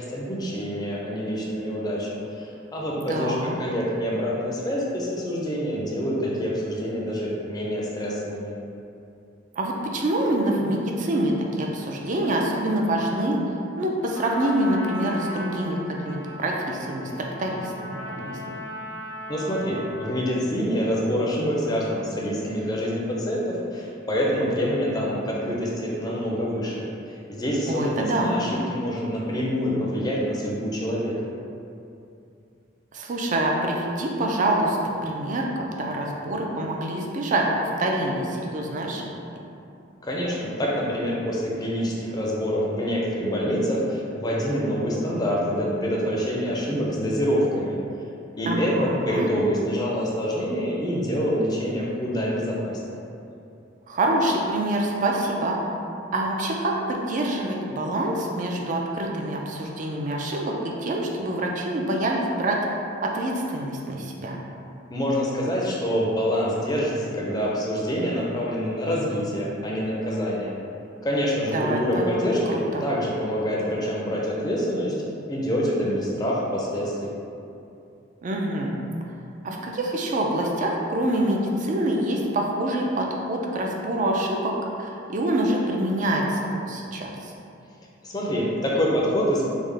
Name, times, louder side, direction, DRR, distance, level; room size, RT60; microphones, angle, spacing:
voice 1, 0.0-2.1 2.4-8.5 19.3-26.8 27.3-31.1 40.0-47.8 48.4-53.0 64.9-70.5 71.0-75.0 75.3-77.1 88.0-89.5, equal, 20° left, -4 dB, 0.4 m, -26 dB
voice 2, 3.0-3.6 9.6-13.4 13.8-17.1 17.4-18.6 27.7-28.4 32.9-34.8 35.0-39.1 48.5-49.3 53.9-55.6 56.1-62.6 63.0-64.4 71.5-72.2 72.5-72.8 78.2-78.7 79.4-84.5 84.8-87.3, right 1 dB, 40° right, 0 dB, 0.4 m, -26 dB
Trumpet, 14.1-20.4, equal, 65° left, 0.6 m, -38 dB
3.5 x 2.0 x 3.3 m, 2.6 s
head